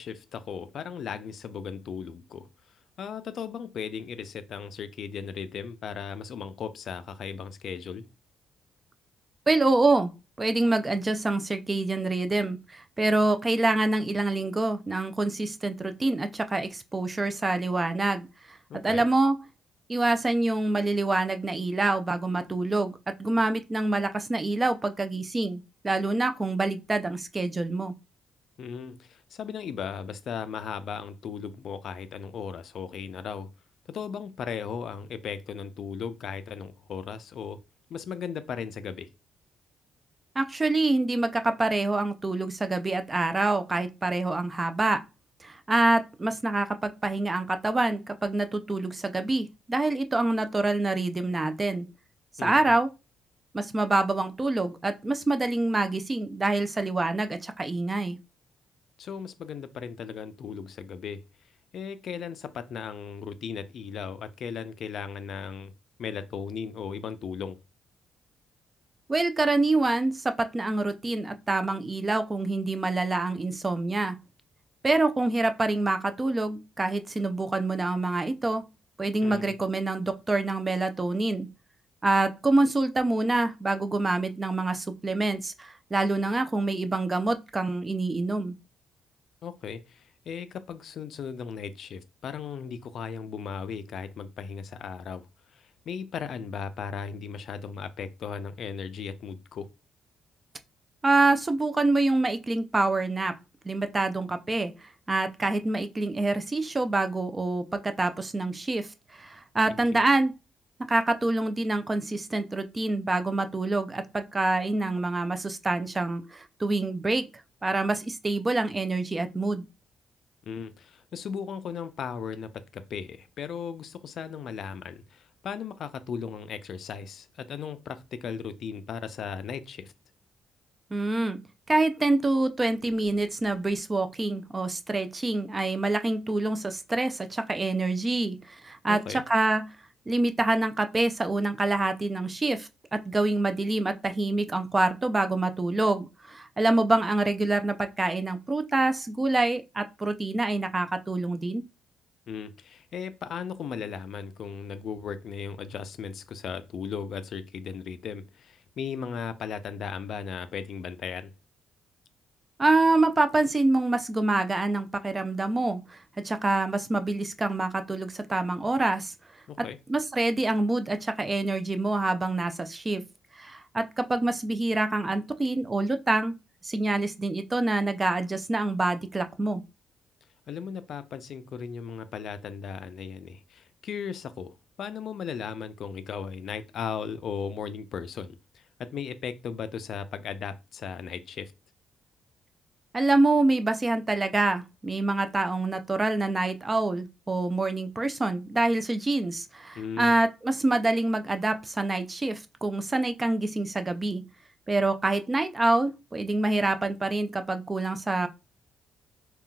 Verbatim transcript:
Shift ako, parang laging sabog ang tulog ko. Ah, totoo bang pwedeng i-reset ang circadian rhythm para mas umangkop sa kakaibang schedule? Well, oo. Puwedeng mag-adjust ang circadian rhythm, pero kailangan ng ilang linggo ng consistent routine at saka exposure sa liwanag. At alam Okay. mo, iwasan yung maliliwanag na ilaw bago matulog at gumamit ng malakas na ilaw pagkagising, lalo na kung baligtad ang schedule mo. Hmm. Sabi ng iba, basta mahaba ang tulog mo kahit anong oras, okay na raw. Totoo bang pareho ang epekto ng tulog kahit anong oras o mas maganda pa rin sa gabi? Actually, hindi magkakapareho ang tulog sa gabi at araw kahit pareho ang haba. At mas nakakapagpahinga ang katawan kapag natutulog sa gabi dahil ito ang natural na rhythm natin. Sa Mhm. araw, mas mababaw ang tulog at mas madaling magising dahil sa liwanag at saka ingay. So, mas maganda pa rin talaga ang tulog sa gabi. Eh, kailan sapat na ang routine at ilaw at kailan kailangan ng melatonin o ibang tulong? Well, karaniwan, sapat na ang routine at tamang ilaw kung hindi malala ang insomnia. Pero kung hirap pa ring makatulog, kahit sinubukan mo na ang mga ito, pwedeng Hmm. mag-recommend ng doktor ng melatonin. At kumonsulta muna bago gumamit ng mga supplements, lalo na nga kung may ibang gamot kang iniinom. Okay. Eh, kapag sunod-sunod ng night shift, parang hindi ko kayang bumawi kahit magpahinga sa araw. May paraan ba para hindi masyadong maapektuhan ng energy at mood ko? Ah, subukan mo yung maikling power nap, limitadong kape, at kahit maikling ehersisyo bago o pagkatapos ng shift. Ah, Sige. tandaan, nakakatulong din ang consistent routine bago matulog at pagkain ng mga masustansyang tuwing break para mas stable ang energy at mood. Hmm. Nasubukan ko ng power nap at kape, eh, pero gusto ko sanang malaman paano makakatulong ang exercise at anong practical routine para sa night shift? Hmm, kahit ten to twenty minutes na brisk walking o stretching ay malaking tulong sa stress at saka energy. At Okay. saka limitahan ng kape sa unang kalahati ng shift at gawing madilim at tahimik ang kwarto bago matulog. Alam mo bang ang regular na pagkain ng prutas, gulay at protina ay nakakatulong din? Hmm. Eh, paano ko malalaman kung nagwo-work na yung adjustments ko sa tulog at circadian rhythm? May mga palatandaan ba na pwedeng bantayan? Ah, mapapansin mong mas gumagaan ang pakiramdam mo at saka mas mabilis kang makatulog sa tamang oras at Okay. mas ready ang mood at saka energy mo habang nasa shift. At kapag mas bihira kang antukin o lutang, sinyalis din ito na nag adjust na ang body clock mo. Alam mo, napapansin ko rin yung mga palatandaan na yan eh. Curious ako, paano mo malalaman kung ikaw ay night owl o morning person? At may epekto ba to sa pag-adapt sa night shift? Alam mo, may basihan talaga. May mga taong natural na night owl o morning person dahil sa genes. Hmm. At mas madaling mag-adapt sa night shift kung sanay kang gising sa gabi. Pero kahit night owl, pwedeng mahirapan pa rin kapag kulang sa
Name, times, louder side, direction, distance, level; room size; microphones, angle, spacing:
voice 1, 0.0-2.5 3.0-8.1 18.7-19.0 28.6-33.5 33.9-37.6 37.9-39.1 52.4-52.7 59.0-61.2 61.7-65.7 66.0-67.6 79.2-79.5 89.4-95.2 95.5-99.7 120.5-129.9 138.9-139.2 152.3-161.3 169.5-169.8 180.5-191.5 199.8-200.2, left 7 dB, 65° left, 0.4 m, -37 dB
voice 2, 9.5-19.4 19.9-27.9 40.4-45.0 45.4-51.9 52.4-52.9 53.5-58.2 69.1-74.2 74.8-78.6 79.0-81.5 82.0-88.6 101.0-103.4 103.7-104.8 105.1-110.3 110.9-117.3 117.6-119.7 130.9-131.4 131.7-139.0 139.3-139.7 140.1-151.6 162.6-169.1 169.9-173.0 173.4-176.3 176.6-179.6 192.9-204.3 204.7-208.3, right 2 dB, 25° right, 0.4 m, -26 dB
3.7 x 2.3 x 2.2 m
cardioid pair, 90°, 0 cm